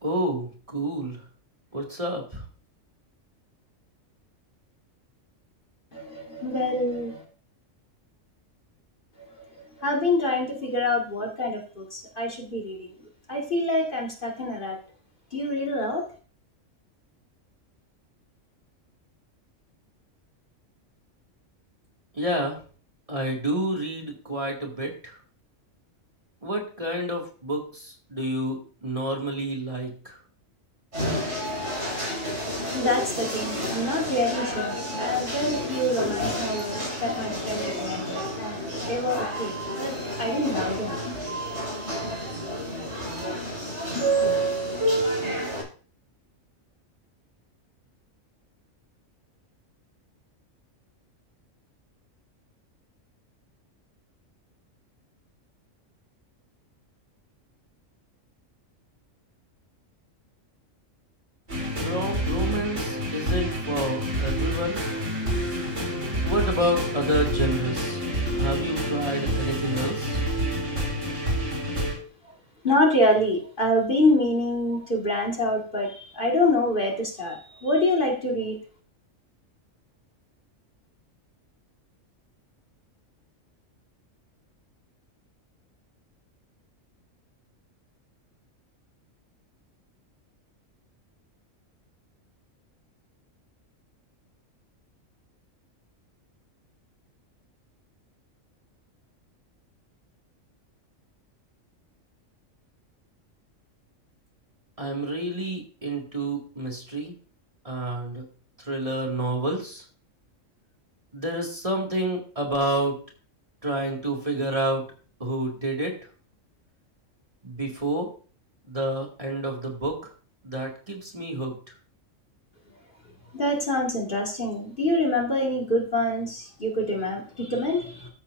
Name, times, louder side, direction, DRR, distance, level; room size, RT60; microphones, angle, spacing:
voice 1, 0.0-1.2 1.7-2.4 22.1-22.6 23.1-25.2 26.4-30.2 61.8-64.8 66.2-68.0 68.4-70.2 104.8-107.1 107.6-108.2 108.7-109.8 111.1-113.0 113.6-114.9 115.2-116.0 117.4-118.1 118.7-120.0 120.4-121.5, right 1 dB, 25° right, -1 dB, 2.2 m, -29 dB
voice 2, 5.9-7.2 9.8-12.9 13.3-14.8 15.3-16.0 32.7-41.0 72.6-78.6 123.3-128.1, left 1 dB, 40° left, 0 dB, 2.1 m, -26 dB
sound 1, 30.9-45.6, right 1 dB, 55° right, 5.8 m, -29 dB
sound 2, 61.5-72.0, equal, 75° right, 5.1 m, -28 dB
14.0 x 7.3 x 2.6 m, 0.40 s
omnidirectional pair, 1.4 m